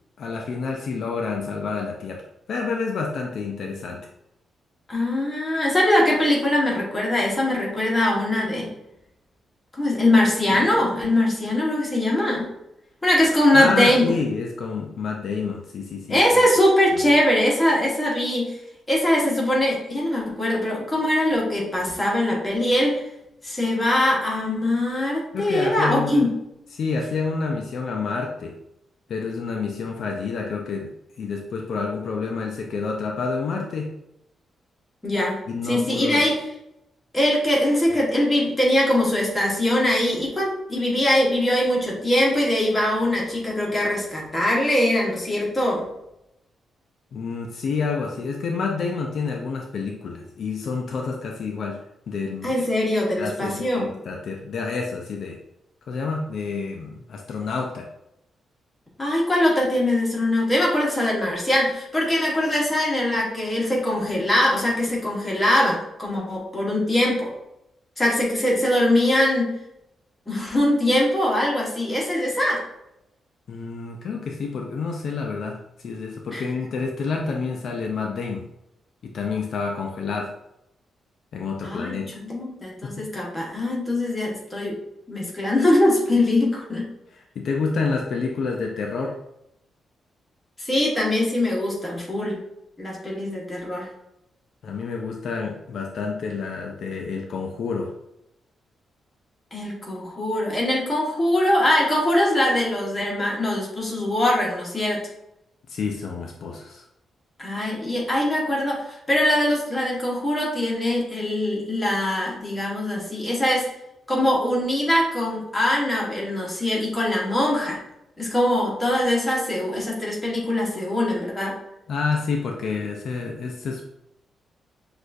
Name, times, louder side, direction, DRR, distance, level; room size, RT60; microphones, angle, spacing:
voice 1, 0.2-4.1 10.5-10.8 13.5-16.2 25.3-26.3 26.7-28.6 29.1-30.9 31.2-33.9 35.5-36.3 47.1-51.8 52.1-52.6 53.2-55.4 55.9-57.9 73.5-78.5 79.0-80.3 81.3-82.2 82.8-83.0 87.1-89.2 94.6-97.9 105.7-106.8 121.9-123.8, left 4 dB, 55° left, 1 dB, 0.4 m, -28 dB
voice 2, 4.9-8.7 9.7-12.5 13.0-14.2 16.1-18.6 18.9-23.0 23.4-26.4 35.0-36.4 37.1-45.9 52.4-53.9 59.0-67.3 68.0-69.5 70.3-72.6 76.3-76.4 81.6-84.8 85.1-86.9 90.6-92.4 92.8-93.9 99.5-105.0 107.4-113.7 114.1-117.8 118.2-121.5, left 1 dB, 10° left, -4 dB, 1.1 m, -22 dB
6.3 x 2.4 x 2.6 m, 0.83 s
wide cardioid pair, 175°, 0 cm